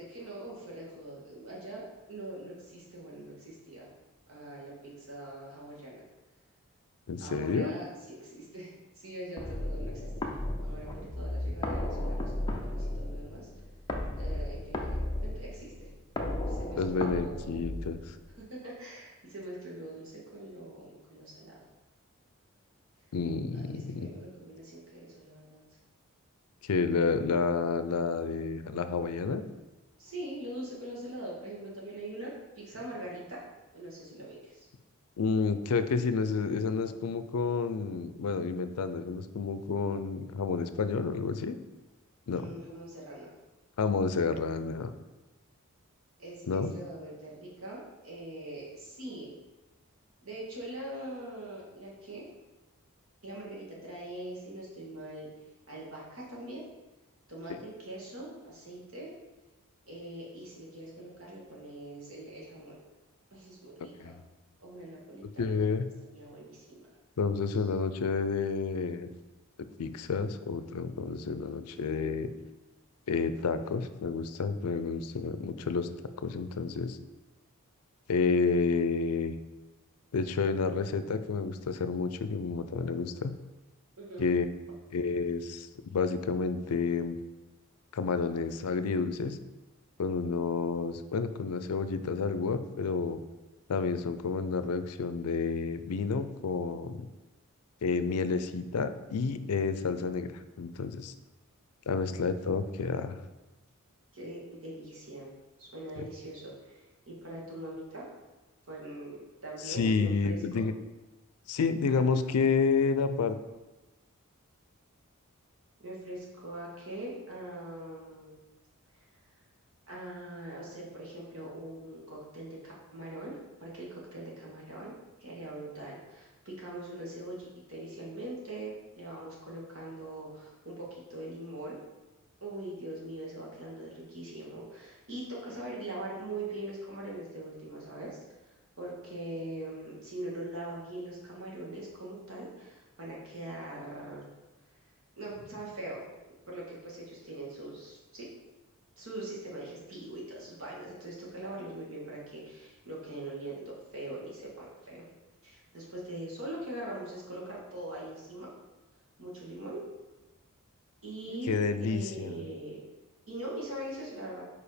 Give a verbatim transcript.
Es que no, fue la todo. Allá no, no existe, bueno, no existía ah, la pizza hawaiana. ¿En serio? Ahora sí existe. Sí, allá antes no, no existía. Ahora por toda la llegada de los venezolanos y todo lo demás, eh, que existe. Se Las mezcla lo, benequitas. y se mezcla lo dulce con lo, con lo salado. Ay, esa es Mm, la mejor combinación que he hecho, la verdad. ¿Qué? ¿La, la, la de la hawaiana? Sí, lo dulce con lo salado. Por ejemplo, también hay una pizza margarita. No sé si la ubiques. Mm, creo que sí, no es, esa no es como con, bueno, inventando, esa no es como con jamón español o algo así. No, Mm, jamón serrano. jamón serrana, Es ¿no? extremadamente rica. Eh, sí, de hecho la, la que, la margarita trae, si no estoy mal, albahaca también, Sí. tomate, queso, aceite, eh, y si le quieres colocar le pones el, el jamón. Ay, es muy rica. O una Ok, napolitana, sería buenísima. vamos a hacer una noche de, de pizzas, otra, vamos a hacer una noche de eh, tacos, me gusta, me gustan mucho los tacos, entonces, eh, de hecho hay una receta que me gusta hacer mucho, que a mi mamá también le gusta, Ujú. que es básicamente camarones agridulces con unos, bueno, con unas cebollitas al guac, pero también son como una reacción de vino con eh, mielecita y eh, salsa negra. Entonces, la mezcla de todo queda. Qué delicia, suena delicioso. Y para tu mamita, pues también lo Sí, ofrezco. di- sí, digamos que la parte. Me ofrezco a que a, a hacer, por ejemplo, un cóctel de camarón, porque el cóctel de camarón quedaría brutal. Picamos una cebollita inicialmente, le vamos colocando un poquito de limón. Uy, Dios mío, eso va quedando riquísimo. Y toca saber lavar muy bien los camarones de última, ¿sabes? Porque mm, si no los lavas bien los camarones como tal, van a quedar, no, sabe feo, por lo que pues ellos tienen sus, sí, su sistema digestivo y todas sus vainas, entonces toca lavarlos muy bien para que no queden oliendo feo ni sepan feo. Después de eso, lo que agarramos es colocar todo ahí encima, mucho limón Qué y, delicia. eh, y no, y sabe delicioso, la verdad.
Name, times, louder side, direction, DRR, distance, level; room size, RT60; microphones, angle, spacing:
voice 1, 0.0-3.9 4.3-6.0 7.2-10.3 10.6-13.5 14.2-15.9 16.5-17.7 18.5-21.6 23.5-25.6 30.0-33.4 33.7-34.7 42.3-43.3 46.2-49.3 50.2-52.3 53.2-55.3 55.7-56.6 57.3-59.1 59.9-62.8 63.3-64.1 64.6-66.9 67.5-67.6 84.0-84.3 104.1-105.3 105.6-108.1 108.7-110.7 111.9-112.3 115.8-118.4 119.9-124.9 125.2-131.8 132.4-144.3 145.2-146.1 146.5-148.3 149.0-155.1 155.4-158.5 159.2-159.8 161.0-162.8 163.3-164.4, right 1 dB, 65° right, -4 dB, 1.9 m, -42 dB
voice 2, 7.1-7.7 16.8-18.1 23.1-24.1 26.6-29.4 35.2-41.6 42.3-42.5 43.8-44.9 46.5-46.7 57.5-57.6 64.0-64.2 65.4-65.9 67.2-69.1 69.8-72.3 73.1-75.9 76.2-77.0 78.1-79.4 80.1-83.3 84.2-84.5 84.9-87.2 87.9-89.4 90.0-93.2 93.7-97.0 97.8-100.3 100.6-101.1 101.9-103.2 106.0-106.1 109.7-110.7 111.5-113.4 161.5-162.4, left 4 dB, 85° left, 11 dB, 0.5 m, -30 dB
sound 1, 9.4-18.3, left 1 dB, 20° left, 0.5 m, -35 dB
4.9 x 4.8 x 5.0 m, 1.1 s
head